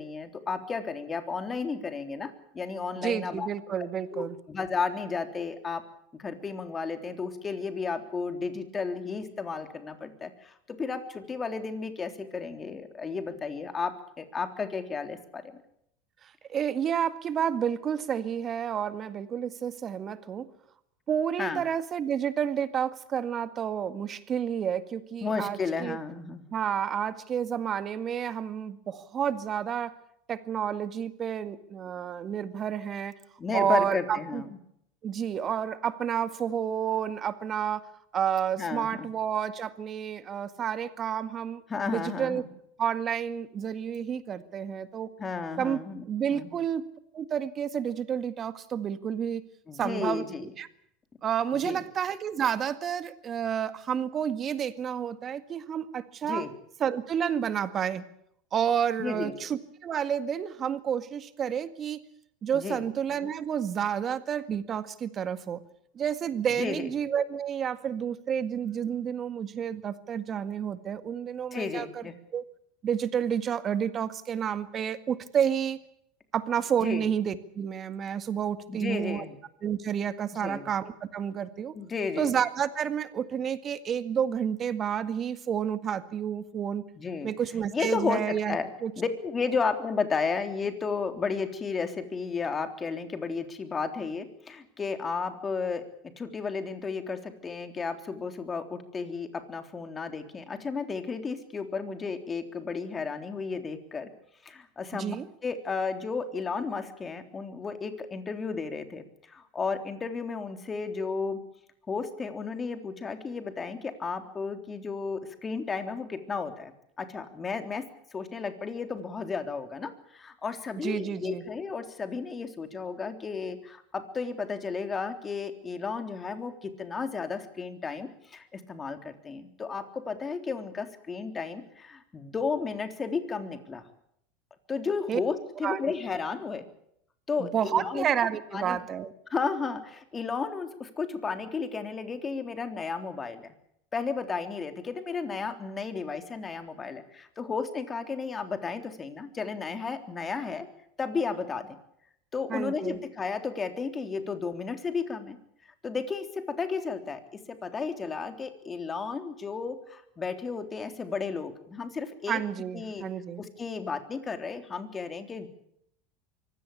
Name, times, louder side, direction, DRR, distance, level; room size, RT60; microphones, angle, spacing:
voice 1, 0.0-3.5 4.1-5.8 6.1-15.6 21.4-21.6 25.2-26.4 33.4-34.5 38.6-39.1 41.7-42.5 45.2-46.0 46.3-46.5 49.7-50.5 51.5-51.8 56.2-56.5 59.0-59.3 62.5-62.8 66.6-66.9 71.5-72.1 76.8-77.1 78.7-79.4 80.3-80.7 81.7-82.4 86.9-87.3 87.7-88.7 89.0-95.8 96.2-104.1 104.4-105.2 105.4-111.4 111.9-116.7 117.0-117.9 118.1-133.9 134.7-136.7 137.3-138.1 138.5-138.8 139.3-143.5 143.9-150.7 151.0-151.7 152.3-155.4 155.8-157.2 157.5-162.4 162.7-163.1 163.4-165.5, left 5 dB, 25° left, 7 dB, 3.6 m, -33 dB
voice 2, 3.0-4.4 16.5-20.5 21.1-26.0 26.5-29.9 30.3-33.1 33.5-34.4 35.0-37.8 38.1-41.6 41.9-42.4 42.8-45.1 45.6-46.8 47.1-49.4 49.8-50.7 51.2-56.5 56.8-58.0 58.5-62.0 62.4-65.6 66.0-72.0 72.3-72.4 72.8-75.8 76.3-79.2 79.6-81.7 82.2-86.9 87.2-88.6 88.8-88.9 104.9-105.3 120.8-121.4 135.1-135.2 135.6-135.8 137.4-139.1 152.5-153.0 162.3-163.4, right 8 dB, 40° right, 12 dB, 1.9 m, -30 dB
24.0 x 17.0 x 8.6 m, 0.72 s
hypercardioid pair, 90°, 0 cm